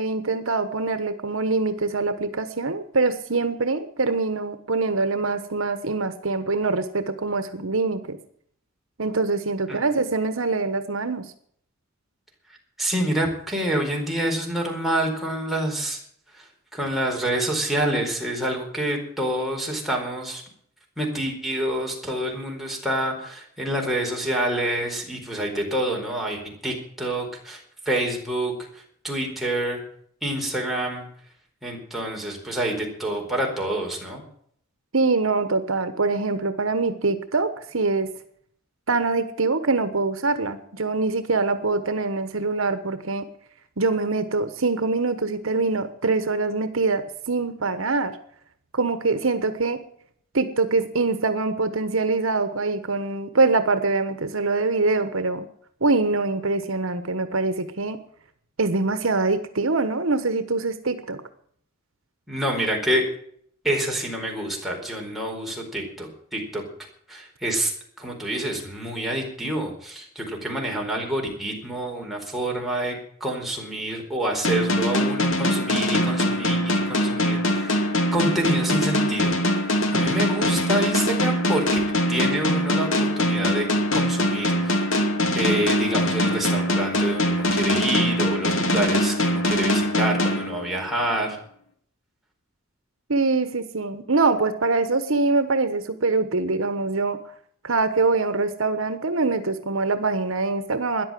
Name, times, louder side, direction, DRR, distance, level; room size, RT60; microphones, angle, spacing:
voice 1, 0.0-8.2 9.0-11.2 34.9-38.1 38.9-43.2 43.8-48.1 48.7-49.8 50.3-55.5 55.8-58.0 58.6-61.2 93.1-97.2 97.6-101.0, right 3 dB, 70° right, 10 dB, 1.2 m, -24 dB
voice 2, 12.8-16.0 16.3-20.4 21.0-29.8 30.2-31.1 31.6-34.2 62.3-63.0 63.6-66.6 67.1-67.7 68.0-79.3 79.9-81.8 82.1-84.9 85.3-91.4, right 1 dB, ahead, -1 dB, 4.5 m, -27 dB
sound 1, 74.4-91.0, left 1 dB, 70° left, 2.4 m, -23 dB
13.5 x 10.5 x 7.7 m, 0.64 s
head